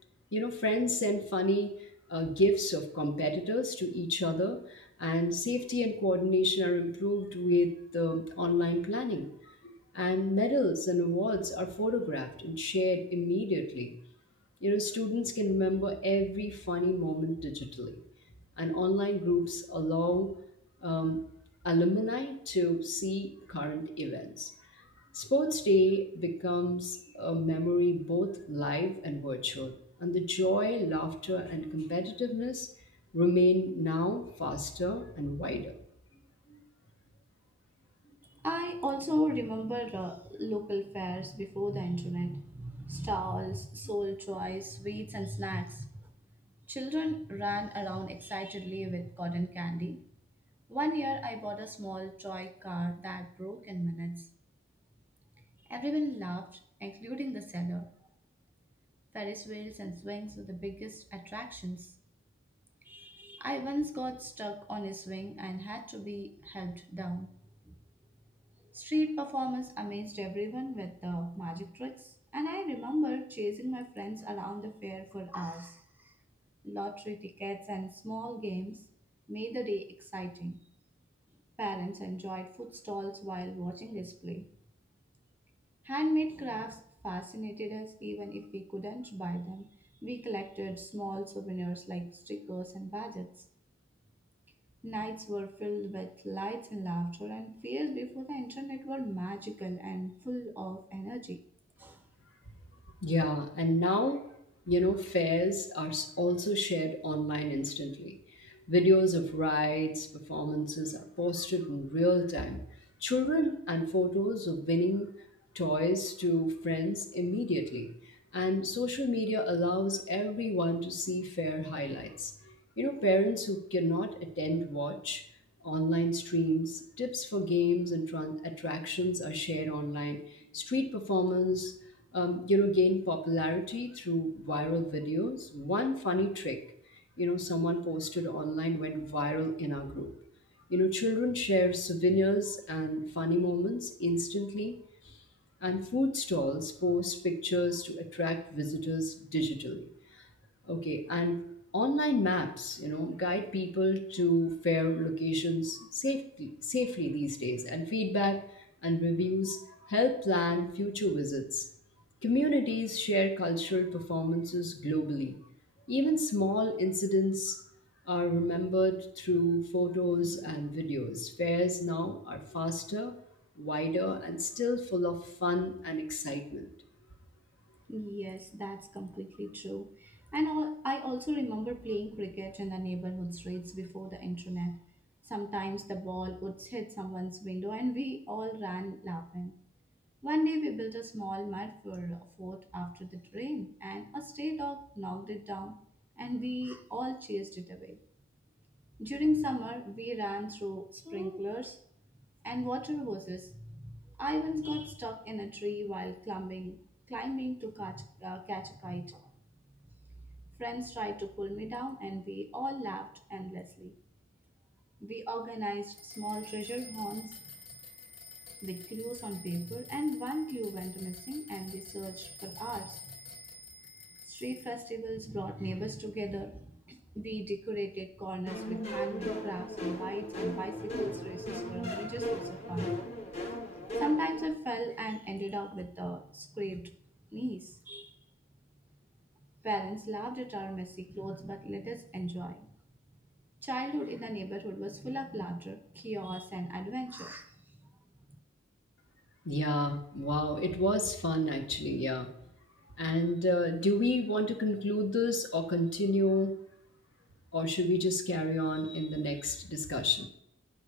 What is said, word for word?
You know, friends send funny uh, gifts of competitors to each other, and safety and coordination are improved with um, online planning. And medals and awards are photographed and shared immediately. You know, students can remember every funny moment digitally, and online groups allow um, alumni to see current events. Sports Day becomes a memory both live and virtual, and the joy, laughter, and competitiveness remain now faster and wider. I also remember uh, local fairs before the internet. Stalls sold toys, sweets, and snacks. Children ran around excitedly with cotton candy. One year I bought a small toy car that broke in minutes. Everyone laughed, including the seller. Ferris wheels and swings were the biggest attractions. I once got stuck on a swing and had to be helped down. Street performers amazed everyone with the magic tricks, and I remember chasing my friends around the fair for hours. Lottery tickets and small games made the day exciting. Parents enjoyed food stalls while watching display. Handmade crafts fascinated us even if we couldn't buy them. We collected small souvenirs like stickers and badges. Nights were filled with lights and laughter, and fears before the internet were magical and full of energy. Yeah, and now, you know, fares are s- also shared online instantly. Videos of rides, performances are posted in real time. Children and photos of winning toys to friends immediately. And social media allows everyone to see fair highlights. You know, parents who cannot attend watch online streams, tips for games and tran- attractions are shared online. Street performance, um, you know, gain popularity through viral videos. One funny trick, you know, someone posted online went viral in our group. You know, children share souvenirs and funny moments instantly, and food stalls post pictures to attract visitors digitally. Okay, and online maps, you know, guide people to fair locations safely, safely these days, and feedback and reviews help plan future visits. Communities share cultural performances globally. Even small incidents are remembered through photos and videos. Fairs now are faster, wider, and still full of fun and excitement. Yes, that's completely true. And al- I also remember playing cricket in the neighborhood streets before the internet. Sometimes the ball would hit someone's window and we all ran laughing. One day we built a small mud for a fort after the rain, and a stray dog knocked it down, and we all chased it away. During summer, we ran through sprinklers and water hoses. I once got stuck in a tree while climbing, climbing to catch, uh, catch a kite. Friends tried to pull me down, and we all laughed endlessly. We organized small treasure hunts with clues on paper, and one clue went missing, and we searched for hours. Street festivals brought neighbors together. We decorated corners with handmade crafts and lights, and bicycles races were a major source of fun. Sometimes I fell and ended up with the scraped knees. Parents laughed at our messy clothes but let us enjoy. Childhood in the neighborhood was full of laughter, chaos, and adventure. Yeah, wow, it was fun actually. Yeah. And uh, do we want to conclude this or continue, or should we just carry on in the next discussion?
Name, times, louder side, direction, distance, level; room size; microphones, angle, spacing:
voice 1, 0.3-1.7 2.1-9.3 9.6-13.9 14.6-18.0 18.6-20.3 20.8-21.2 21.6-24.5 25.1-32.7 33.1-35.7 36.5-36.6 103.0-104.2 104.7-112.6 113.0-115.1 115.5-117.9 118.3-122.3 122.8-125.2 125.6-131.7 132.1-136.6 137.2-140.1 140.7-144.8 145.6-149.8 150.7-151.4 151.7-158.4 158.8-161.6 162.2-165.4 165.9-167.6 168.1-173.1 173.6-176.7 249.4-252.3 253.0-256.5 257.5-260.3, left 1 dB, 65° left, 1.3 m, -30 dB
voice 2, 38.4-45.9 46.7-50.0 50.7-54.3 55.7-57.9 59.1-61.9 62.8-67.3 67.7-67.8 68.7-76.1 76.6-78.8 79.3-80.6 81.6-84.5 85.8-89.7 90.0-93.3 94.8-101.4 101.8-102.0 177.9-184.8 185.2-189.5 190.2-195.8 196.2-198.0 199.0-201.8 202.4-206.8 207.1-209.3 210.6-213.9 215.0-217.5 218.6-223.2 224.2-233.0 233.9-237.0 237.3-238.2 239.6-242.7 243.6-247.6, equal, 10° right, 0.5 m, -37 dB
sound 1, 215.9-224.6, left 3 dB, 50° left, 1.9 m, -49 dB
sound 2, 228.5-234.5, equal, 30° left, 1.1 m, -37 dB
10.5 x 5.7 x 4.9 m
head